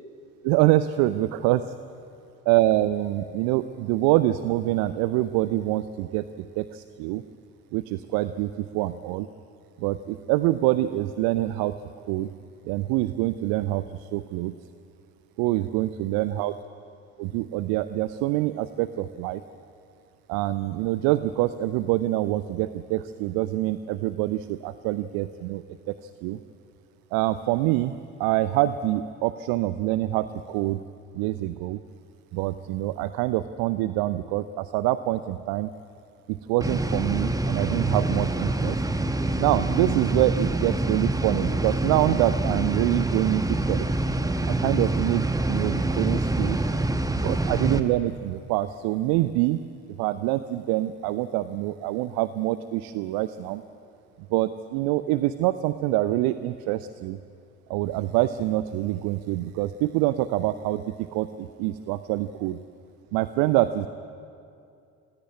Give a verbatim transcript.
The honest truth, because um, you know the world is moving and everybody wants to get a tech skill, which is quite beautiful and all. But if everybody is learning how to code, then who is going to learn how to sew clothes? Who is going to learn how to do? Or there, there are so many aspects of life, and you know, just because everybody now wants to get a tech skill doesn't mean everybody should actually get you know a tech skill. Uh, for me, I had the option of learning how to code years ago, but you know, I kind of turned it down because as at that point in time, it wasn't for me and I didn't have much interest. Now, this is where it gets really funny because now that I'm really going into tech, I kind of need you know, coding skills, but I didn't learn it in the past. So maybe if I had learned it then, I won't have no, I won't have much issue right now. But you know, if it's not something that really interests you, I would advise you not to really go into it because people don't talk about how difficult it is to actually code. My friend that is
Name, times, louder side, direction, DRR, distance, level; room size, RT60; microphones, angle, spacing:
voice 1, 0.4-1.7 2.5-7.2 7.7-9.3 9.8-11.7 12.1-12.3 12.6-14.5 15.4-16.5 17.2-19.4 20.3-26.0 26.2-26.4 27.1-30.8 31.1-31.8 32.3-35.7 36.5-38.8 39.4-43.9 44.5-46.7 47.2-49.6 50.0-53.6 54.3-57.2 57.7-62.6 63.1-63.9, right 15 dB, 50° right, 13 dB, 0.7 m, -25 dB
sound 1, 36.6-47.8, right 2 dB, 10° right, 1.2 m, -26 dB
18.0 x 17.0 x 9.6 m, 2.5 s
figure-of-eight pair, 55°, 45 cm